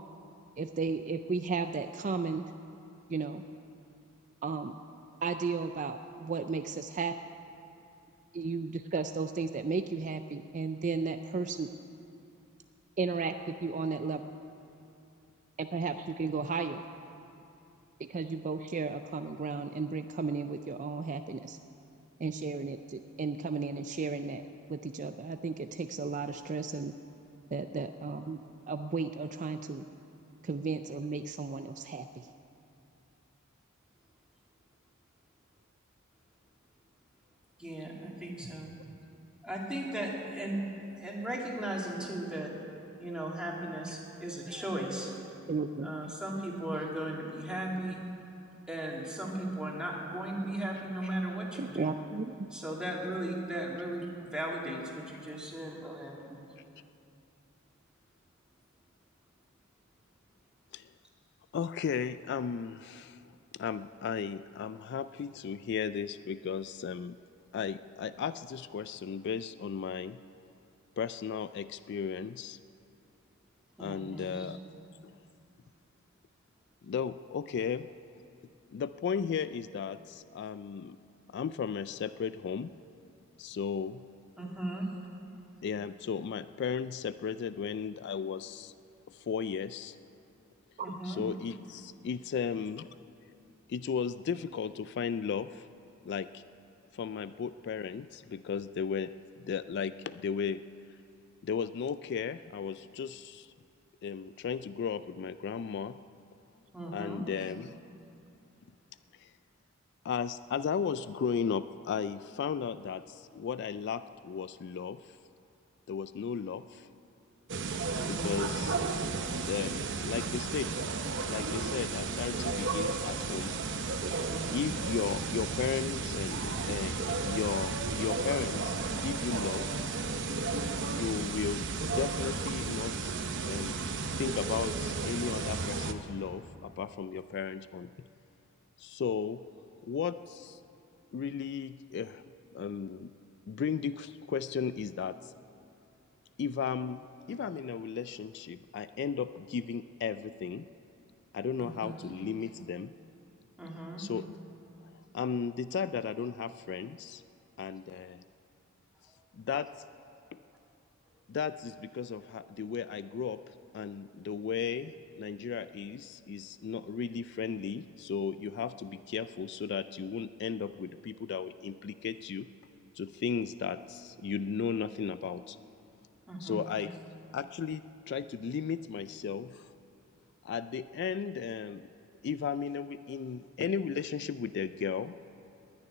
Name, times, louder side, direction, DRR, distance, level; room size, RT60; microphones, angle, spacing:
voice 1, 0.6-2.4 3.1-3.4 4.4-4.8 5.2-7.2 8.3-11.7 13.0-14.2 15.6-16.8 18.1-21.6 22.2-24.4 24.7-26.9 27.5-28.4 28.7-29.9 30.4-32.3 45.5-45.9 51.6-52.3, right 4 dB, 40° right, 8 dB, 0.4 m, -34 dB
voice 2, 37.6-38.7 39.4-40.6 40.9-42.5 43.0-45.1 45.8-48.0 48.7-51.9 52.5-56.4 73.8-74.5 84.4-84.9 90.8-91.3 106.7-107.2 118.0-118.4 124.3-124.7 151.6-152.1 153.6-154.0 176.3-176.7, right 1 dB, 5° right, -3 dB, 2.3 m, -37 dB
voice 3, 54.7-55.2 60.7-60.9 61.5-63.2 63.5-67.2 67.5-70.2 71.0-72.6 73.8-74.6 76.8-77.9 78.7-81.0 81.3-82.7 83.4-84.0 85.6-88.7 89.1-90.0 91.0-92.9 93.7-95.7 96.0-96.4 96.9-99.1 99.4-100.6 101.4-103.5 104.0-106.0 106.9-107.7 109.2-109.3 110.0-115.2 115.9-116.9 118.1-118.8 119.5-120.7 121.3-123.6 124.5-129.8 130.8-131.7 132.0-137.9 138.8-139.4 139.9-140.6 141.1-142.2 142.5-143.1 143.5-145.3 146.4-147.0 147.3-150.7 151.3-152.9 154.0-154.3 155.1-157.2 157.6-158.2 159.3-159.7 160.3-160.4 161.3-163.4 163.7-172.5 172.9-175.6 176.4-177.0 177.3-177.8 178.1-179.7 180.4-181.8 182.2-185.2, left 6 dB, 55° left, 14 dB, 0.3 m, -35 dB
sound 1, 117.5-135.9, right 4 dB, 60° right, 0.9 m, -33 dB
20.0 x 6.8 x 9.9 m, 2.7 s
head